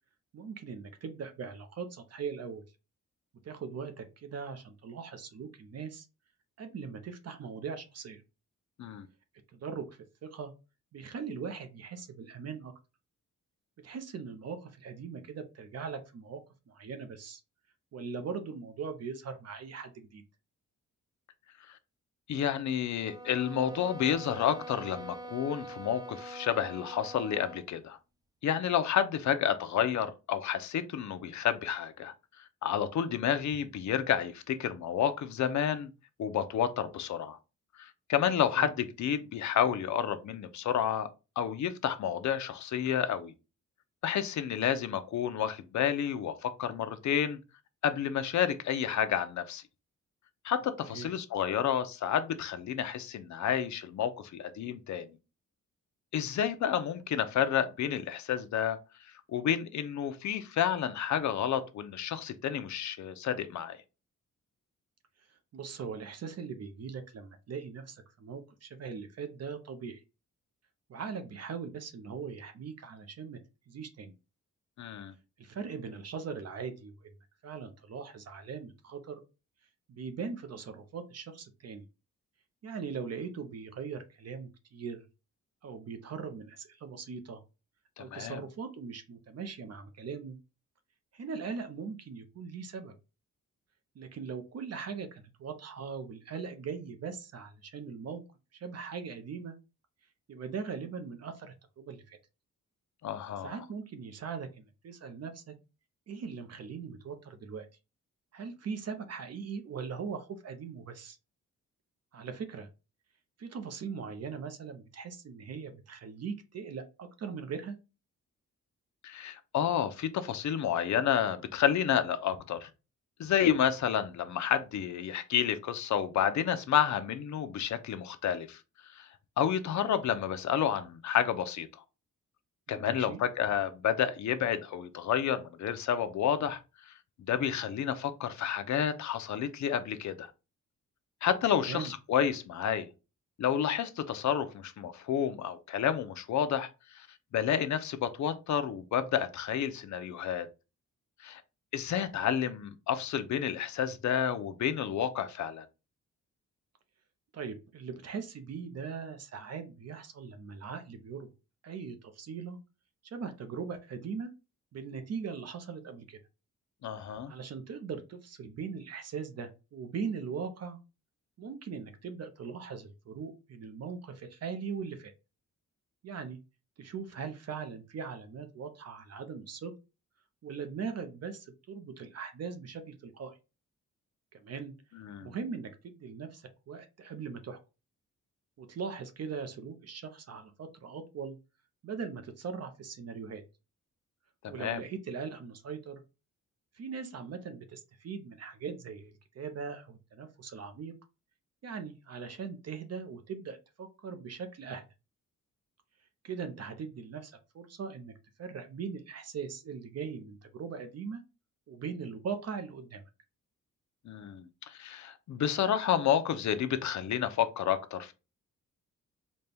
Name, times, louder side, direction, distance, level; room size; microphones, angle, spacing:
voice 1, 0.3-2.6 3.4-6.1 6.6-8.2 9.5-10.5 10.9-12.7 13.8-16.4 16.7-17.4 17.9-20.2 38.5-38.7 50.9-51.1 65.5-70.0 70.9-73.4 73.7-74.1 75.4-77.1 77.4-79.2 79.9-81.8 82.6-85.0 85.6-87.4 88.0-90.4 91.1-92.9 94.0-98.2 98.5-99.6 100.3-102.2 103.4-105.5 106.1-107.7 108.3-111.2 112.1-112.7 113.4-117.8 132.7-133.2 141.6-141.9 157.3-161.3 161.6-162.6 163.0-164.3 164.7-166.2 167.3-170.8 171.4-175.1 176.0-176.4 176.8-179.7 180.4-183.4 184.3-184.7 185.2-187.6 188.6-191.4 191.8-193.4 194.5-196.0 196.7-200.9 201.6-204.8 206.2-208.1 208.4-211.2 211.7-213.0, right 6 dB, 55° right, 0.6 m, -40 dB
voice 2, 22.3-28.0 28.4-32.1 32.6-35.9 36.2-37.4 37.8-41.1 41.4-43.3 44.0-47.4 47.8-49.6 50.4-55.1 56.1-58.8 59.3-63.8 74.8-75.1 88.0-88.4 103.0-103.5 119.0-122.7 123.2-128.6 129.0-129.1 129.4-131.7 132.7-136.6 137.3-140.3 141.2-142.9 143.4-146.7 146.9-147.1 147.3-150.5 151.2-151.4 151.7-155.6 166.8-167.3 185.0-185.3 194.4-194.8 214.1-218.1, left 9 dB, 65° left, 0.6 m, -30 dB
sound 1, 23.0-27.7, right 1 dB, 15° right, 0.4 m, -44 dB
4.1 x 2.2 x 3.4 m
wide cardioid pair, 140°, 30 cm